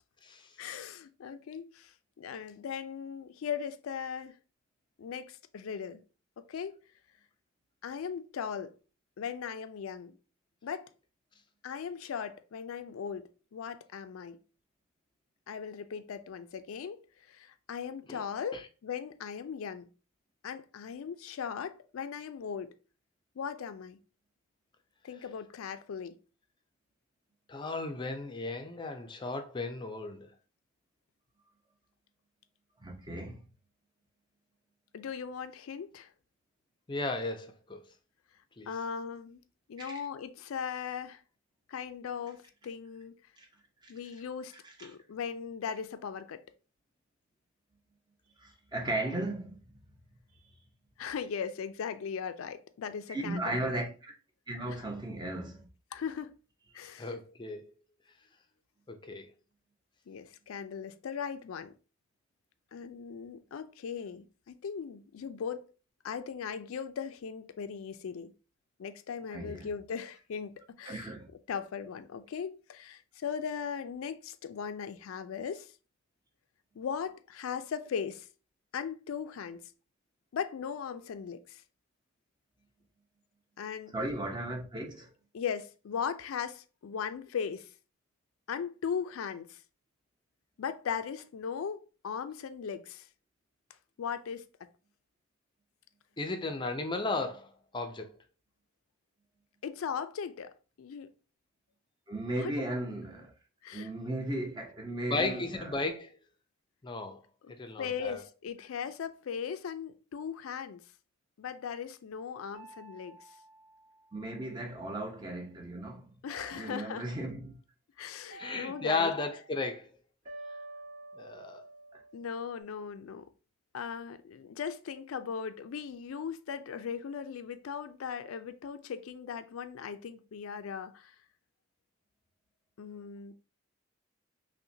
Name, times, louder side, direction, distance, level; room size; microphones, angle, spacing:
voice 1, 0.6-4.3 5.0-6.0 6.4-6.8 7.8-8.7 9.2-10.2 10.6-10.9 11.6-14.4 15.5-19.9 20.4-22.7 23.4-24.0 25.0-26.2 34.9-36.1 38.7-39.4 39.7-41.2 41.7-43.1 43.9-44.5 44.8-46.4 51.0-53.6 54.7-54.8 55.9-56.3 56.7-57.1 60.1-61.7 62.7-65.6 66.0-68.3 68.8-71.1 71.5-75.7 76.8-78.3 78.7-79.6 80.3-81.6 83.6-83.9 85.3-87.7 88.5-89.6 90.6-93.1 94.0-94.7 99.6-101.1 102.3-102.5 103.6-103.9 107.4-107.5 107.8-110.8 111.4-113.2 116.2-117.1 118.0-119.1 122.1-123.3 123.7-131.2 132.8-133.3, left 7 dB, 90° left, 0.4 m, -38 dB
voice 2, 27.5-30.3 36.9-37.8 38.6-38.7 57.0-57.6 58.9-59.3 96.2-98.1 105.1-106.1 106.8-107.2 107.5-108.2 118.4-119.9 121.2-121.6, left 3 dB, 20° left, 0.4 m, -35 dB
voice 3, 32.8-33.4 39.8-40.0 43.4-43.5 43.8-43.9 44.6-44.9 48.4-49.6 53.1-54.1 54.5-55.7 56.7-56.9 69.3-69.7 70.9-71.3 83.9-85.1 102.1-103.3 103.7-105.8 114.1-116.1 116.5-117.5 121.9-122.0, right 1 dB, 20° right, 0.7 m, -36 dB
sound 1, 112.5-114.9 116.3-117.3 118.3-119.6 120.2-122.6, right 2 dB, 40° right, 1.4 m, -50 dB
5.5 x 2.1 x 2.7 m
head